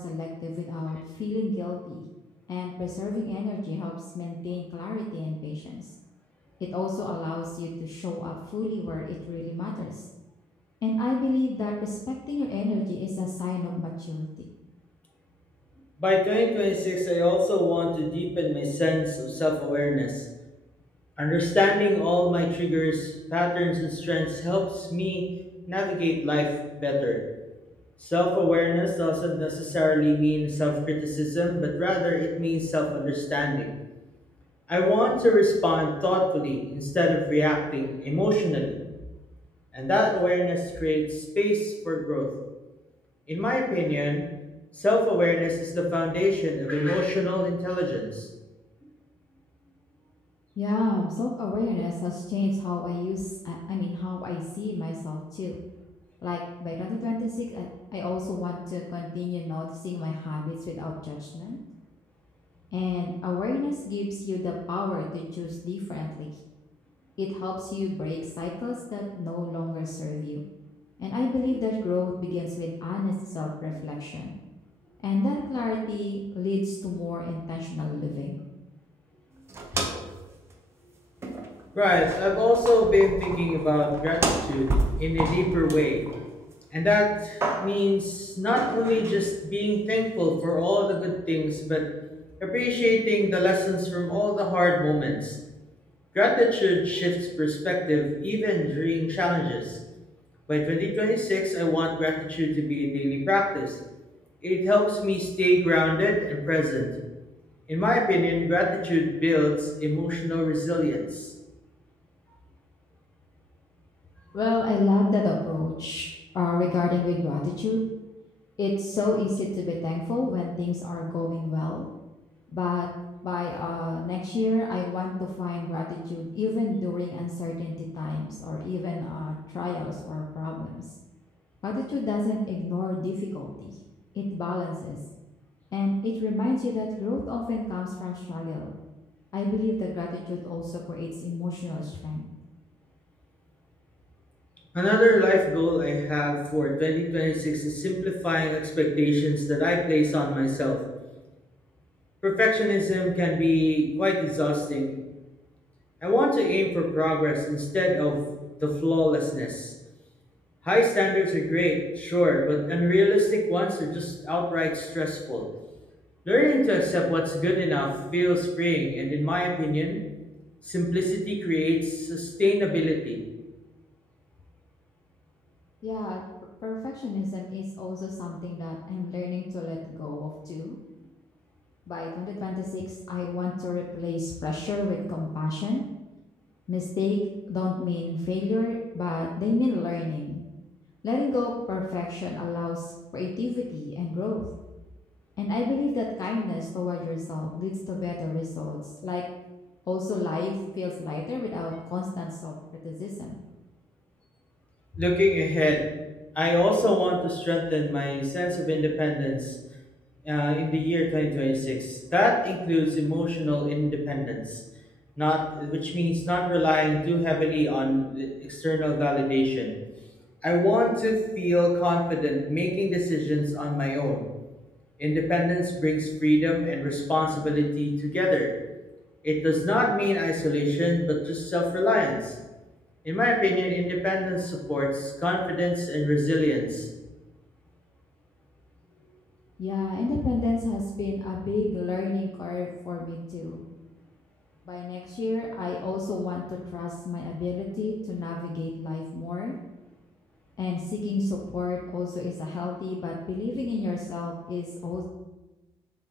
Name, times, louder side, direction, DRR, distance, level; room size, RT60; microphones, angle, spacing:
voice 1, 0.0-2.1 2.5-5.9 6.6-10.0 10.8-14.3 50.6-55.6 56.2-57.7 57.9-61.6 62.7-66.4 67.2-70.4 71.0-74.3 75.0-78.4 114.3-117.9 118.6-121.9 122.5-122.9 123.2-130.8 131.6-133.8 134.1-135.0 135.7-138.7 139.3-142.3 175.8-176.2 176.6-180.8 181.9-185.8 186.7-187.2 187.5-190.4 191.0-194.5 195.4-199.2 199.9-202.5 202.8-203.4 239.6-243.6 244.7-249.5 250.6-255.0, left 3 dB, 35° left, 0 dB, 0.6 m, -30 dB
voice 2, 16.0-20.2 21.2-25.2 25.7-26.5 26.8-27.2 28.0-33.7 34.7-38.8 39.7-42.3 43.3-44.2 44.8-48.3 73.7-73.8 81.7-84.7 85.0-86.0 86.7-91.8 92.4-95.4 96.1-99.8 100.5-103.8 104.4-106.9 107.7-111.3 144.7-150.8 152.2-155.0 156.0-159.7 160.6-165.4 166.3-170.0 170.6-173.2 205.0-205.8 206.4-209.6 210.2-214.6 215.2-219.7 220.4-224.2 225.0-228.5 229.2-232.3 233.0-236.9, left 1 dB, 15° left, -1 dB, 1.1 m, -24 dB
sound 1, 79.5-80.2 80.5-80.6 81.2-81.6 81.9-86.5 86.9-87.9 88.6-89.2, right 2 dB, 25° right, 0.7 m, -30 dB
6.9 x 3.9 x 4.2 m, 1.1 s
cardioid pair, 170°, 10 cm